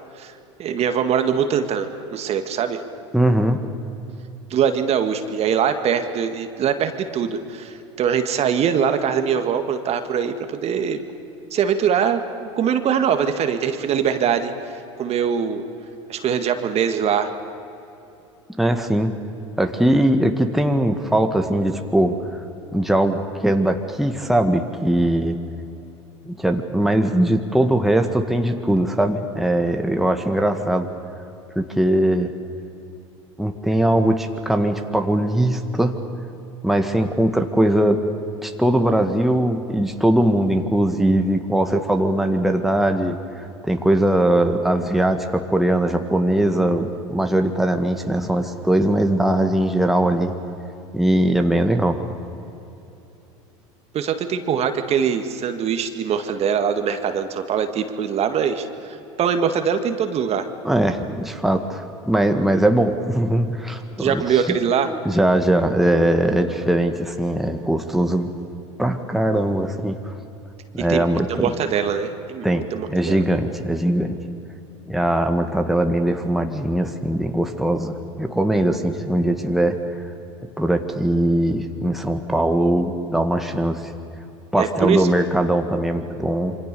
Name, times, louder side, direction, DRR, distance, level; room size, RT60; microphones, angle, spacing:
voice 1, 0.6-2.8 4.5-11.0 11.5-15.6 16.1-17.3 53.9-60.5 64.0-64.9 70.8-73.1 84.6-85.1, right 7 dB, 40° right, 8 dB, 2.0 m, -22 dB
voice 2, 3.1-3.6 18.6-19.1 19.6-22.4 22.7-25.4 26.3-30.9 31.6-32.3 33.4-35.9 36.6-38.0 38.4-43.2 43.6-50.3 50.9-52.0 60.6-64.6 64.9-68.3 68.8-70.1 70.7-71.5 72.4-72.6 72.9-74.2 74.9-79.8 80.6-83.9 84.5-86.6, right 1 dB, ahead, 5 dB, 1.8 m, -20 dB
27.0 x 25.0 x 7.0 m, 2.9 s
hypercardioid pair, 85°, 15 cm